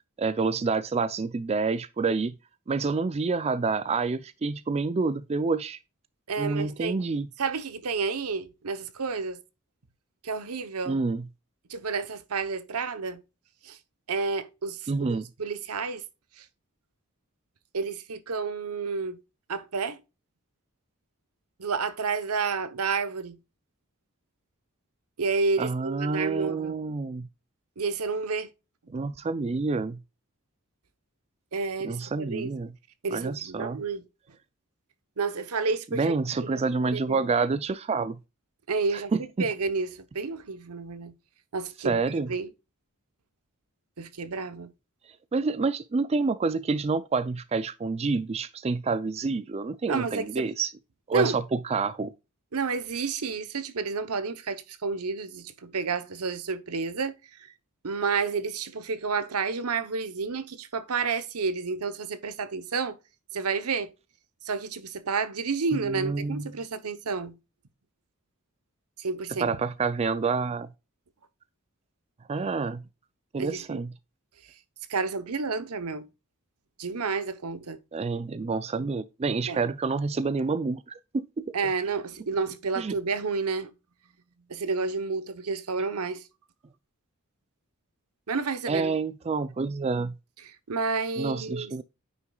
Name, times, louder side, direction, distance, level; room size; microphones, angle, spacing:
voice 1, 0.2-2.3 2.7-5.8 6.4-7.3 10.9-11.3 14.9-15.3 25.6-27.3 28.9-30.0 31.8-32.7 33.1-33.8 35.9-38.2 38.9-39.5 41.8-42.3 45.3-50.7 51.1-52.1 65.7-66.5 69.4-70.7 72.3-72.8 73.3-73.9 77.9-81.5 82.8-82.9 88.7-90.2 91.2-91.8, right 4 dB, 30° right, 0.4 m, -28 dB
voice 2, 6.3-7.0 7.4-9.4 10.2-11.0 11.7-13.2 13.6-13.8 14.1-16.0 16.4-16.5 17.7-19.2 19.5-20.0 21.6-23.4 25.2-26.8 27.8-28.5 31.5-32.5 33.0-34.0 35.2-36.1 36.4-36.6 36.9-37.2 38.7-39.1 39.4-41.1 41.5-42.0 42.3-42.5 44.0-44.7 49.9-50.5 51.1-51.4 52.5-57.1 57.4-57.5 57.8-63.0 63.3-63.9 64.4-67.4 69.0-69.5 73.4-73.8 74.9-76.1 76.8-77.8 79.5-79.6 81.5-83.7 84.5-86.2 88.3-88.9 90.4-91.7, right 4 dB, 85° right, 0.9 m, -30 dB
9.5 x 6.0 x 2.3 m
head